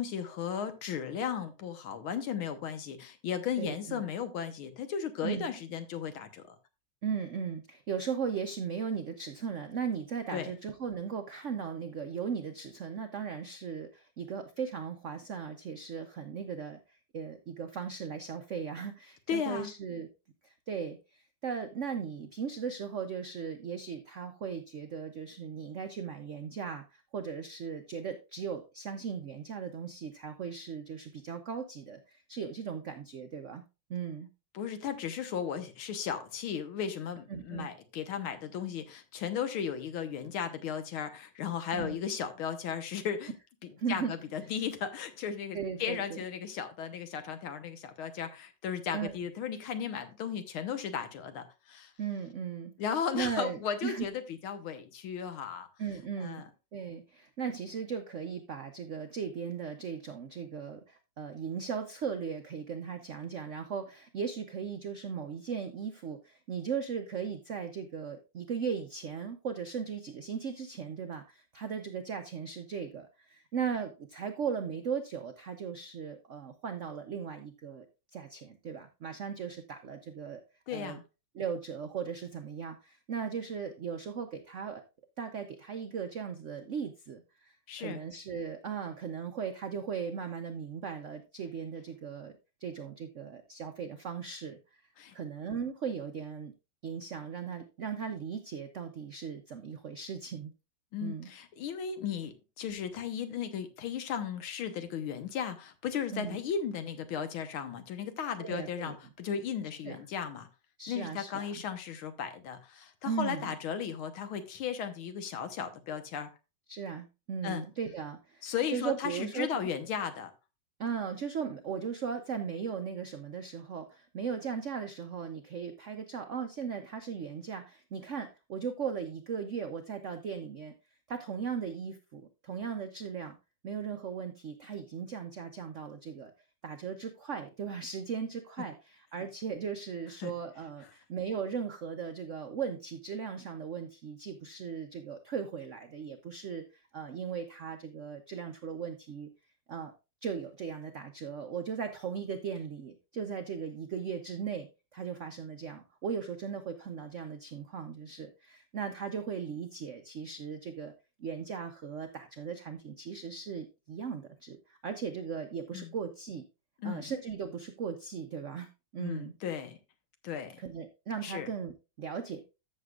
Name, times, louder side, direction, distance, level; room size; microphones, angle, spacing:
voice 1, 0.0-6.6 10.3-10.5 19.3-19.7 34.5-43.3 43.6-51.9 52.8-55.7 56.2-56.5 80.7-81.0 87.7-88.0 95.0-95.1 100.9-110.5 110.9-116.3 117.4-117.6 118.4-120.3 140.2-140.3 165.7-165.9 166.8-167.1 169.0-169.8 170.2-170.6 171.2-171.5, left 8 dB, 85° left, 1.9 m, -36 dB
voice 2, 3.6-4.0 5.2-5.5 7.0-20.1 20.4-33.6 33.9-34.3 37.3-37.7 41.7-42.0 43.8-44.1 45.5-46.2 48.9-49.1 52.0-52.7 53.1-54.0 55.8-56.4 56.7-77.9 78.1-80.4 80.7-81.0 81.3-84.8 85.2-92.3 92.6-94.8 95.1-96.5 96.8-100.5 101.0-101.3 106.1-106.4 108.4-109.0 109.8-110.0 110.8-111.6 113.1-113.5 116.7-119.5 120.8-130.7 131.1-133.4 133.6-136.3 136.6-149.3 149.7-149.9 150.2-160.9 161.2-166.4 166.8-168.7 168.9-169.3 170.6-172.4, right 6 dB, 80° right, 0.6 m, -37 dB
14.0 x 6.7 x 2.4 m
omnidirectional pair, 2.2 m